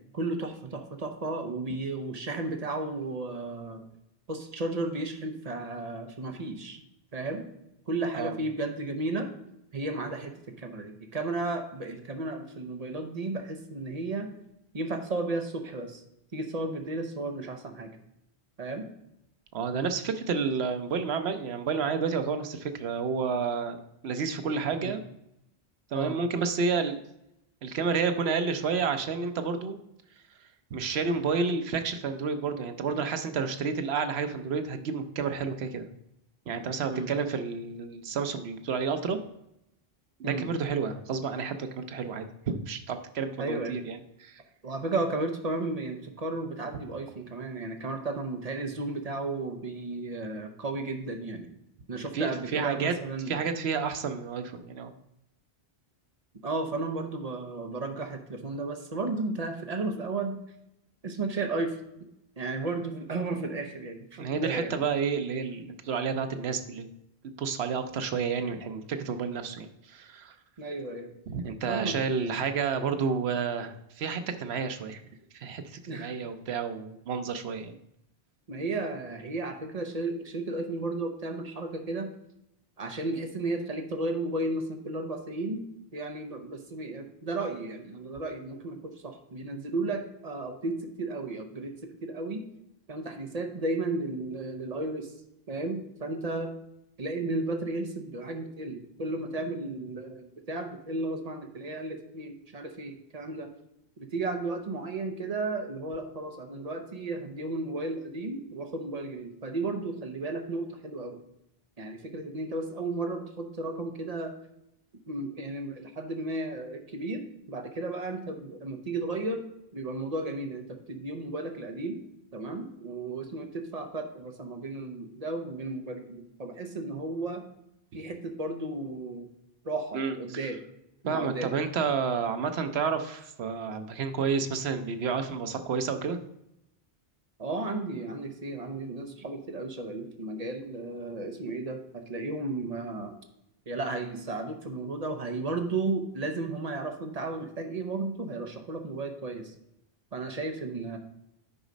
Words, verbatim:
كله تحفة تحفة تحفة، وبي... والشاحن بتاعه آه، فاست تشارجر بيشحن في فما فيش فاهم. كل حاجة اه. فيه بجد جميلة. هي ما عدا حتة الكاميرا دي. الكاميرا بقت الكاميرا في الموبايلات دي بحس إن هي ينفع تصور بيها الصبح بس، تيجي تصور بالليل الصور مش أحسن حاجة فاهم. اه، ده نفس فكره الموبايل اللي معايا، يعني الموبايل اللي معايا دلوقتي يعتبر نفس الفكره. هو لذيذ في كل حاجه تمام. اه ممكن بس هي ال- الكاميرا هي تكون اقل شويه، عشان انت برضو مش شاري موبايل فلاج شيب في اندرويد برضو. يعني انت برضو انا حاسس انت لو اشتريت الاعلى حاجه في اندرويد هتجيب كاميرا حلوه كده كده. يعني انت مثلا لو بتتكلم في السامسونج اللي بتقول عليه الترا، ده كاميرته حلوه غصب عني، حتى كاميرته حلوه عادي مش هتعرف تتكلم في موضوع ايوه كتير ايوه. يعني. وعلى فكره هو كاميرته كمان يعني بتتكرر وبتعدي بايفون كمان. يعني الكاميرا بتاعته متهيألي الزوم بتاعه بي آه، قوي جدا يعني. انا شفت في قبل في كده حاجات في مثلا. حاجات فيها احسن من الايفون يعني اه. اه فانا برضو ب- برجح التليفون ده. بس برضو انت في الاغلب في الاول اسمك شايل ايفون يعني. برضو في الاول وفي الاخر يعني هي دي الحته بقى ايه اللي هي اللي بتقول عليها بقى الناس اللي بتبص عليها اكتر شويه، يعني من من فكره الموبايل نفسه يعني. ايوه ايوه. انت فاهمك. شايل حاجه برضو آه، فيها حته اجتماعيه شويه، فيها حته اجتماعيه وبتاع ومنظر شويه يعني. ما هي هي على فكره شر- شركه ايفون برضو بتعمل حركه كده عشان بحيث ان هي تخليك تغير الموبايل مثلا كل اربع سنين. يعني ب- بس بي- ده رايي يعني. انا ده رايي ممكن ما يكونش صح. بينزلوا لك ابديتس كتير قوي، ابجريدز كتير قوي فاهم. تحديثات دايما للاي او اس فاهم. فانت تلاقي ان الباتري هيلث معاك بتقل كل ما تعمل بتاع، بتقل غصب عنك تلاقيها قلت اتنين مش عارف ايه الكلام ده. بتيجي عند وقت معين كده اللي هو لا خلاص انا دلوقتي هديهم الموبايل القديم واخد موبايل جديد. فدي برضو خلي بالك نقطة حلوة قوي. يعني فكرة إن أنت بس أول مرة بتحط رقم كده م- يعني لحد ما كبير. بعد كده بقى أنت ب- لما بتيجي تغير بيبقى الموضوع جميل. يعني أنت بتديهم موبايلك القديم تمام، واسمه إيه، بتدفع فرق مثلا ما بين ده وما بين الموبايل الجديد. فبحس إن هو في حتة برضو راحة امم قدام مع فاهمك. طب قدام. انت عامه تعرف آه، مكان كويس مثلا بيبيع ايفون باسعار كويسه او كده؟ اه عندي عندي كتير. عندي ناس صحابي كتير قوي شغالين في المجال. آه اسمه ايه ده هتلاقيهم آه، يا لا هيساعدوك في الموضوع ده. وهي برضه لازم هما يعرفوا انت عاوز محتاج ايه برضه هيرشحوا لك موبايل كويس. فانا شايف ان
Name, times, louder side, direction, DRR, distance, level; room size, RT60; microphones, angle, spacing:
voice 1, 0.1-3.8 4.3-6.8 7.1-7.4 7.9-9.3 9.7-14.3 14.7-16.0 16.3-18.0 18.6-18.8 24.8-25.0 25.9-26.2 36.9-37.1 40.2-40.5 43.4-43.8 44.6-51.5 51.9-53.4 56.4-60.4 61.0-61.8 62.4-64.8 70.6-71.1 71.7-72.1 75.9-76.2 78.5-82.1 82.8-85.6 85.9-92.4 92.9-95.1 95.5-96.5 97.0-103.5 104.0-111.2 111.8-114.3 115.1-119.4 119.7-122.0 122.3-127.4 127.9-129.3 129.6-130.6 131.0-131.6 137.4-143.2 143.7-149.5 150.1-151.0, right 2 dB, 40° right, 5 dB, 0.9 m, -34 dB
voice 2, 19.5-23.8 24.0-25.0 25.9-27.0 27.6-29.8 30.7-35.9 36.5-39.2 40.2-44.4 52.1-52.9 53.3-54.9 64.2-66.9 67.2-70.3 71.3-75.0 75.3-77.8 129.9-130.4 131.1-136.2, right 5 dB, 90° right, 8 dB, 1.0 m, -30 dB
9.8 x 4.1 x 5.1 m, 0.82 s
omnidirectional pair, 1.0 m